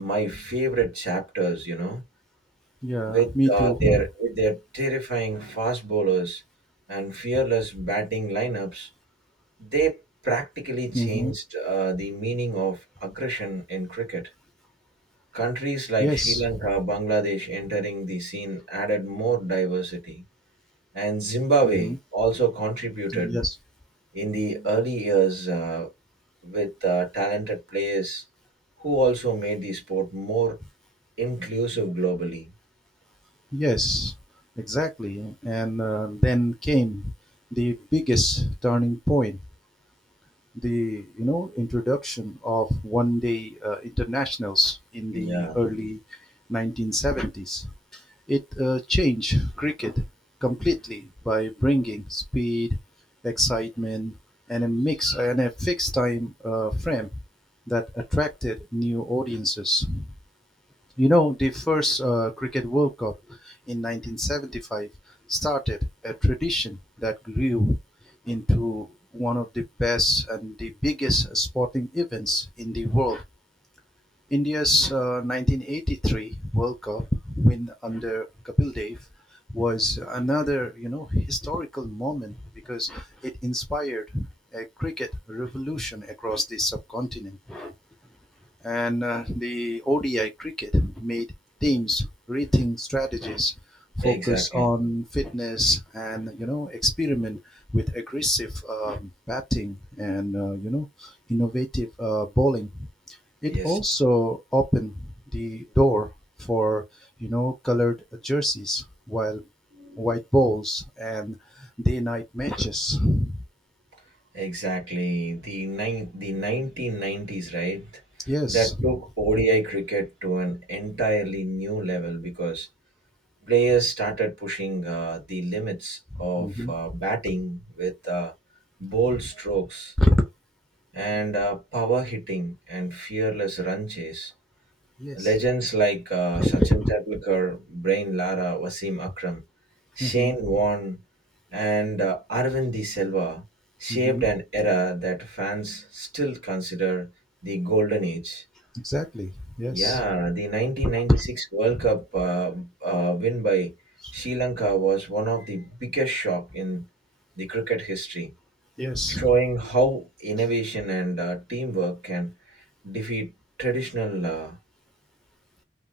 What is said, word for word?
my favorite chapters, you know, Yeah, with me uh, too. their with their terrifying fast bowlers and fearless batting lineups. They practically Mm-hmm. changed uh, the meaning of aggression in cricket. Countries like Sri Yes. Lanka, Bangladesh entering the scene added more diversity, and Mm-hmm. Zimbabwe also contributed Yes. in the early years uh, with uh, talented players who also made the sport more inclusive globally. Yes, exactly. And uh, then came the biggest turning point, the you know introduction of one-day uh, internationals in the Yeah, early nineteen seventies. It uh, changed cricket completely by bringing speed, excitement, and a mix and a fixed time uh, frame that attracted new audiences. You know, the first uh, Cricket World Cup in nineteen seventy-five started a tradition that grew into one of the best and the biggest sporting events in the world. India's uh, nineteen eighty-three World Cup win under Kapil Dev was another, you know, historical moment because it inspired a cricket revolution across the subcontinent. And uh, the O D I cricket made teams rethink strategies, focus exactly. on fitness, and you know experiment with aggressive um, batting and uh, you know innovative uh, bowling. It Yes, also opened the door for you know colored jerseys, while white balls and day-night matches. exactly. The nine, the nineteen nineties, right? Yes. That took O D I cricket to an entirely new level because players started pushing uh, the limits of Hmm. uh, batting with uh, bold strokes and uh, power hitting and fearless run chase. Yes. Legends like uh, Sachin Tendulkar, Brain Lara, Wasim Akram, Hmm. Shane Warne, and uh, Arvind De Silva shaped Hmm. an era that fans still consider the golden age. Exactly. Yes. Yeah, the nineteen ninety-six World Cup uh, uh, win by Sri Lanka was one of the biggest shock in the cricket history, Yes. showing how innovation and uh, teamwork can defeat traditional uh,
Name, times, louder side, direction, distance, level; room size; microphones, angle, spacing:
voice 1, 0.0-2.0 3.0-6.4 6.9-8.9 9.6-10.0 10.2-14.2 15.3-20.2 20.9-23.4 24.1-25.9 26.4-28.2 28.8-30.6 31.2-32.5 45.1-45.6 91.6-91.7 94.0-94.7 103.5-103.8 109.8-110.1 114.3-117.8 118.5-122.7 123.4-128.3 128.8-129.9 130.9-134.3 135.1-139.4 140.0-141.0 141.5-143.4 143.8-147.1 147.4-148.4 149.7-151.2 151.5-153.7 154.1-156.9 157.4-158.3 159.2-162.3 162.8-163.3 163.6-164.6, right 3 dB, 60° right, 1.9 m, -26 dB
voice 2, 2.8-4.0 10.9-11.3 16.0-16.4 21.6-22.0 23.1-23.6 33.5-34.1 34.6-37.1 37.5-39.4 40.6-46.2 46.5-50.1 50.4-52.8 53.2-54.1 54.5-57.1 57.7-60.1 61.0-64.9 65.3-65.8 66.0-67.8 68.3-68.9 69.1-73.2 74.3-79.0 79.5-82.4 82.6-87.7 88.6-91.3 91.6-93.5 94.0-97.4 97.7-103.2 103.4-106.1 106.4-109.4 110.0-113.4 118.3-118.7 126.4-126.7 130.0-130.2 135.0-135.3 136.4-136.9 140.0-140.3 143.9-144.3 148.7-149.3 149.6-150.0 151.1-151.2 154.0-154.1 158.8-159.3, equal, ahead, 0.4 m, -26 dB
3.0 x 2.0 x 2.6 m
head